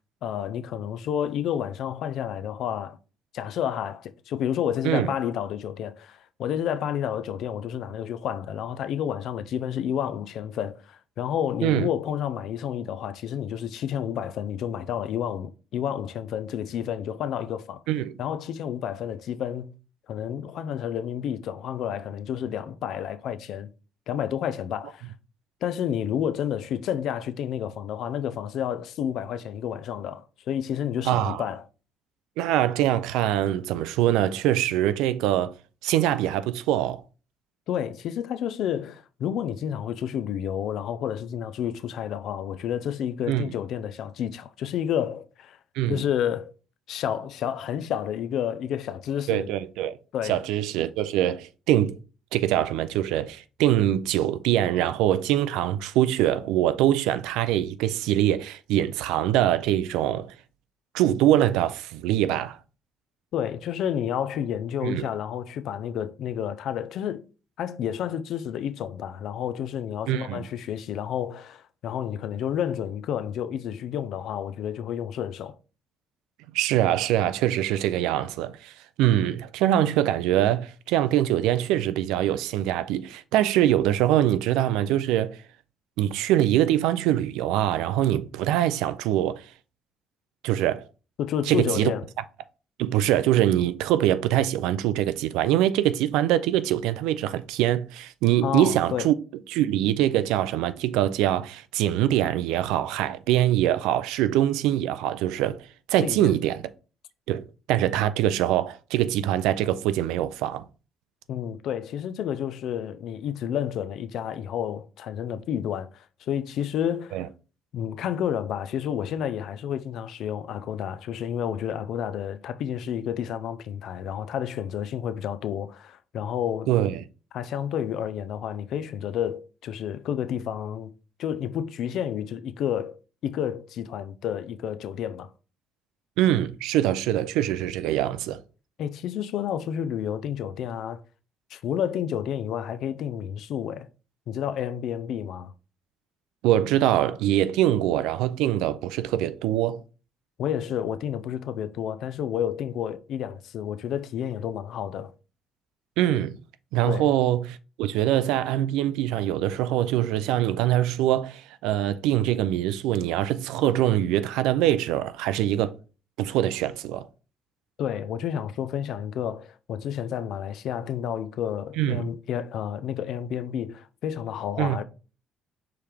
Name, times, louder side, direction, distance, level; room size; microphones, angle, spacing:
voice 1, 0.2-3.0 3.3-17.8 18.2-19.7 20.1-23.7 24.1-25.1 25.6-31.6 37.7-45.6 45.9-46.5 46.9-49.5 50.1-50.4 63.3-67.2 67.6-75.5 91.2-92.0 98.4-99.1 106.0-106.3 111.3-117.2 117.7-126.7 127.3-130.9 131.2-135.3 138.8-141.0 141.5-143.9 144.3-145.5 150.4-155.1 156.8-157.1 167.8-174.8, left 9 dB, 70° left, 0.4 m, -30 dB
voice 2, 31.1-31.4 32.4-35.5 35.8-37.0 43.3-43.5 45.8-46.0 49.3-50.0 50.2-52.0 52.3-60.3 60.9-62.6 64.8-65.1 70.1-70.4 76.5-85.4 86.0-89.5 90.4-90.8 91.5-91.9 92.8-99.1 99.5-106.6 107.3-110.7 117.1-117.3 126.7-127.0 136.2-138.4 146.4-149.8 156.0-156.4 156.7-165.8 166.2-167.1 171.8-172.1 174.6-174.8, right 12 dB, 90° right, 0.3 m, -23 dB
4.8 x 3.0 x 3.5 m
cardioid pair, 85°, 0 cm